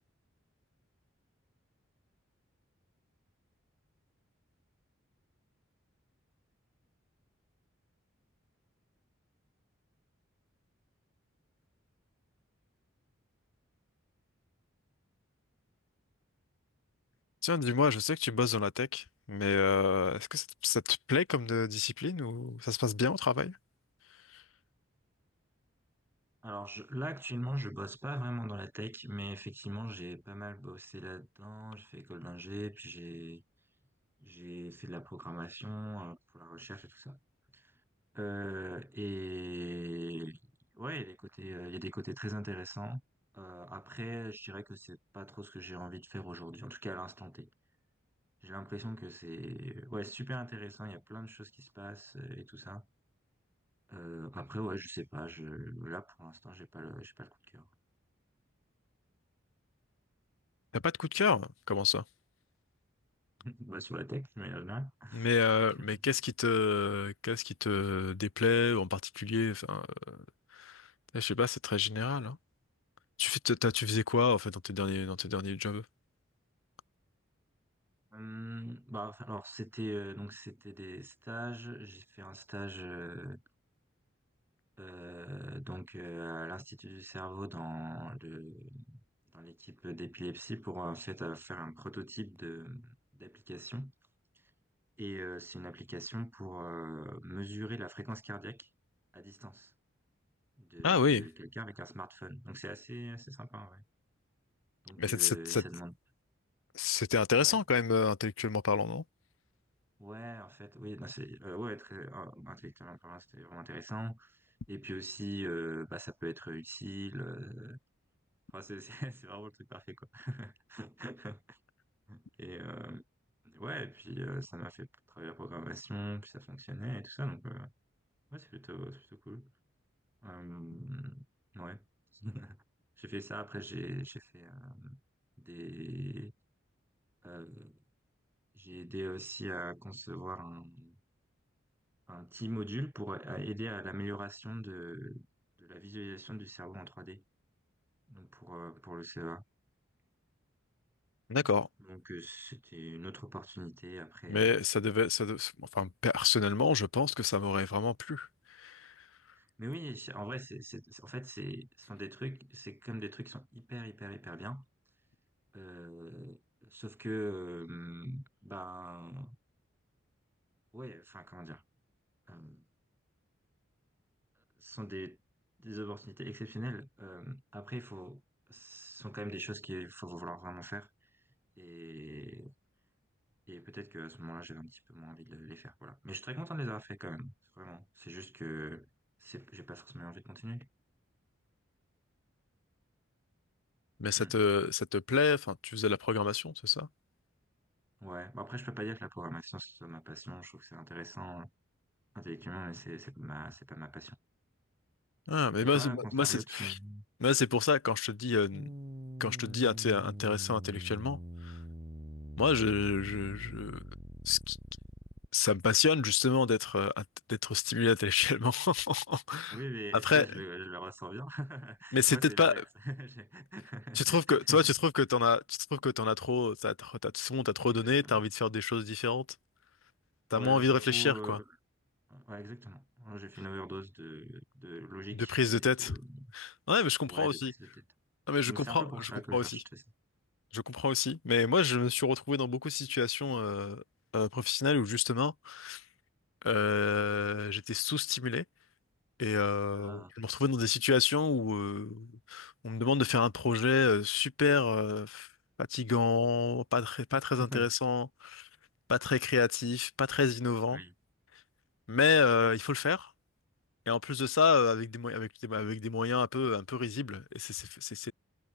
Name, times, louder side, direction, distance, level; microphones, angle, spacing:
voice 1, 17.4-23.6 24.3-24.4 60.7-62.0 65.1-70.2 70.5-70.9 71.1-72.4 73.2-75.8 100.8-101.3 105.0-105.6 106.7-109.0 151.3-151.7 154.3-158.3 158.6-158.9 194.0-196.9 205.3-206.8 207.2-208.7 209.2-211.6 212.4-213.8 214.3-214.6 215.3-217.0 217.3-219.6 219.9-220.3 221.9-222.6 223.9-229.3 230.3-231.4 235.1-236.0 236.3-237.5 238.3-239.6 240.5-243.8 244.1-245.8 246.4-248.4 249.2-255.3 255.6-258.5 258.9-260.8 261.9-263.1 263.9-268.1, left 5 dB, 80° left, 0.7 m, -29 dB
voice 2, 26.4-33.4 34.2-37.2 37.5-37.7 38.1-40.4 40.7-43.0 43.3-47.5 48.4-52.9 53.9-57.7 63.4-65.3 78.1-83.4 84.8-89.0 89.3-93.9 95.0-98.7 99.1-99.7 100.6-103.8 104.8-105.9 107.4-107.6 110.0-117.8 118.5-121.6 122.1-123.0 123.4-127.7 128.3-129.5 130.2-131.3 131.5-131.8 132.1-132.6 133.0-135.0 135.4-136.3 137.2-137.8 138.5-141.0 142.1-145.3 145.6-147.2 148.1-149.4 151.9-154.5 159.4-164.6 165.5-169.4 170.7-171.6 172.3-172.7 174.6-175.2 175.6-178.2 178.5-180.9 181.6-182.5 183.5-188.9 189.2-190.7 194.2-194.4 198.0-201.5 202.1-204.2 205.6-207.0 219.5-224.6 227.7-228.2 230.3-231.4 232.1-236.3 237.1-237.7 238.5-239.8 249.7-250.1 257.4-257.7 260.7-260.9, equal, 10° right, 5.7 m, -43 dB
sound 1, 208.5-215.3, equal, 25° right, 3.6 m, -44 dB
head